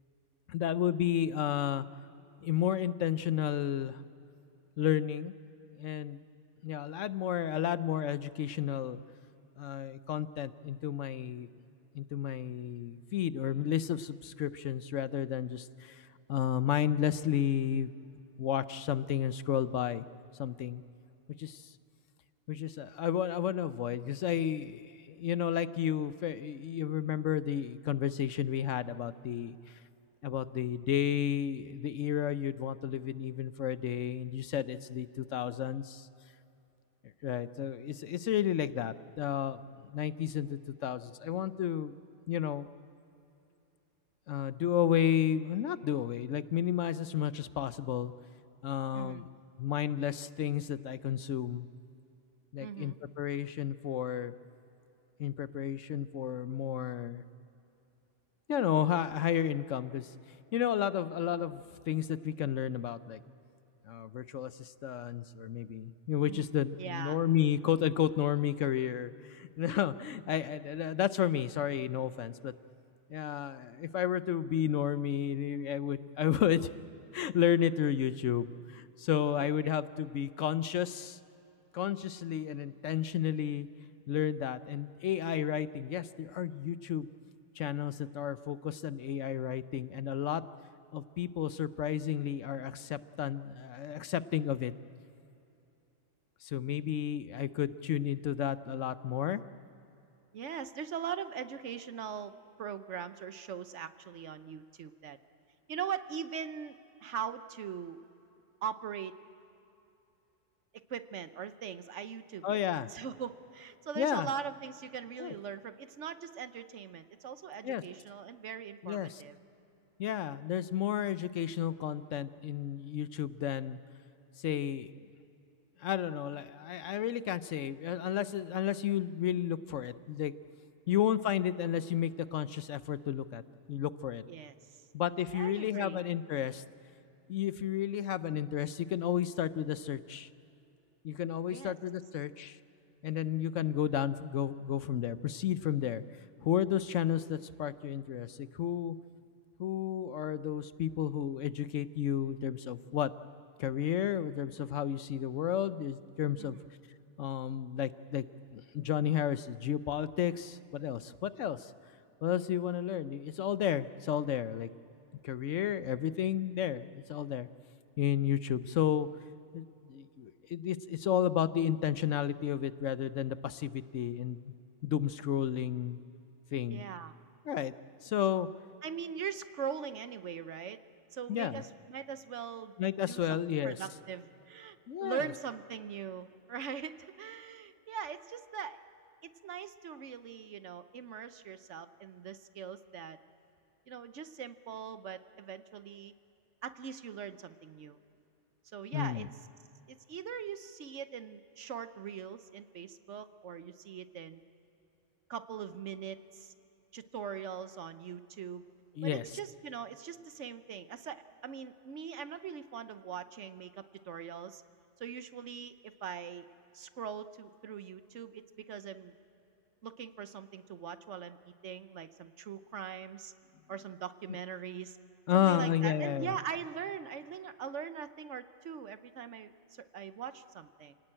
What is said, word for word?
That would be uh, a more intentional learning, and yeah, I'll add more. I'll add more educational uh, content into my into my feed or list of subscriptions rather than just uh, mindlessly watch something and scroll by something, which is which is uh, I want I want to avoid because I you know like you fe- you remember the conversation we had about the about the day the era you'd want to live in even for a day, and you said it's the two thousands, right? So it's it's really like that, uh nineties and the two thousands. I want to you know uh, do away, not do away, like minimize as much as possible um, Mm-hmm. mindless things that I consume, like in Mm-hmm. preparation for in preparation for more, you know, hi- higher income. Because you know a lot of a lot of things that we can learn about, like uh, virtual assistants, or maybe you know, which is the Yeah. normie, quote unquote normie career. No, I, I th- that's for me. Sorry, no offense, but yeah, if I were to be normie, I would I would learn it through YouTube. So I would have to be conscious, consciously and intentionally learn that. And A I writing, yes, there are YouTube channels that are focused on A I writing, and a lot of people surprisingly are acceptant uh, accepting of it. So maybe I could tune into that a lot more. Yes, there's a lot of educational programs or shows actually on YouTube that, you know what, even how to operate equipment or things, I YouTube Oh it. yeah, So so there's a yeah, lot of things you can really yeah, learn from. It's not just entertainment, it's also yes, educational and very yes. informative. Yeah, there's more educational content in YouTube than, say, I don't know. Like I, I really can't say uh, unless it- unless you really look for it. Like you won't find it unless you make the conscious effort to look at you look for it. Yes. But if you I really have an agree. interest, if you really have an interest, you can always start with a search. You can always start with a Yes. search, and then you can go down, go go from there, proceed from there. Who are those channels that spark your interest? Like who, who are those people who educate you in terms of what career, in terms of how you see the world, in terms of, Mhm. um, like like Johnny Harris, geopolitics. What else? What else? What else do you want to learn? It's all there. It's all there. Like career, everything there. It's all there in YouTube. So it, it's it's all about the intentionality of it rather than the passivity and doom scrolling thing. Yeah. Right. So I mean, you're scrolling anyway, right? So make yeah, us might as well might as do well. something Yes. productive, learn Yes. something new, right? Yeah, it's just that it's nice to really, you know, immerse yourself in the skills that, you know, just simple, but eventually at least you learn something new. So yeah, Hmm. it's it's either you see it in short reels in Facebook or you see it in couple of minutes tutorials on YouTube. But it's Yes. just, you know, it's just the same thing. As I, I mean, me, I'm not really fond of watching makeup tutorials. So usually if I scroll to through YouTube, it's because I'm looking for something to watch while I'm eating, like some true crimes or some documentaries, something Ah. like Yeah. that. And Yeah. yeah, I learn, I learn, I learn a thing or two every time I ser- I watch something.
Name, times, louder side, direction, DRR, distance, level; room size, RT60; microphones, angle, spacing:
voice 1, 0.5-1.8 2.4-4.0 4.8-5.4 5.7-6.2 6.6-9.0 9.6-11.5 11.9-16.0 16.3-17.9 18.4-20.1 20.4-20.8 21.4-21.6 22.5-29.6 30.2-36.1 37.2-41.9 42.3-42.7 44.3-48.1 48.6-49.3 49.6-51.7 52.5-54.3 55.2-57.2 58.5-60.1 60.5-63.2 63.8-72.5 73.1-76.7 77.1-81.2 81.7-83.7 84.1-87.1 87.6-90.4 90.9-94.7 96.4-99.4 112.4-112.9 114.0-114.3 115.2-115.3 117.6-117.8 118.8-119.2 120.0-123.8 124.4-124.9 125.8-130.3 130.9-133.4 133.7-134.2 134.9-136.6 137.3-140.3 141.0-142.6 143.0-146.0 146.4-149.0 149.6-153.1 153.6-156.6 157.2-158.2 158.5-161.7 162.2-164.7 165.2-167.5 168.0-169.1 169.5-174.5 174.8-176.0 176.5-176.8 177.5-177.7 178.0-178.5 181.3-181.6 182.8-183.8 184.9-185.3 198.9-199.3 209.0-209.2 225.3-226.3, left 10 dB, 90° left, 15 dB, 1.1 m, -32 dB
voice 2, 52.6-53.0 66.3-66.5 66.8-67.2 79.4-79.5 100.3-102.3 102.6-105.2 105.7-106.8 107.0-108.0 108.6-109.1 110.7-112.6 112.9-119.4 130.9-131.0 134.3-134.6 135.3-136.0 141.5-141.8 154.3-154.4 156.4-156.6 176.7-177.1 178.8-180.8 181.1-182.7 183.1-188.8 189.2-193.2 193.9-196.1 196.6-198.0 198.7-199.3 199.9-204.4 205.3-206.5 206.9-208.6 209.0-214.6 215.0-216.5 216.7-219.1 219.8-221.4 221.6-223.3 223.7-225.0 225.3-229.5 229.8-230.9, right 8 dB, 75° right, 12 dB, 1.2 m, -41 dB
27.5 x 18.0 x 8.8 m, 2.9 s
omnidirectional pair, 1.2 m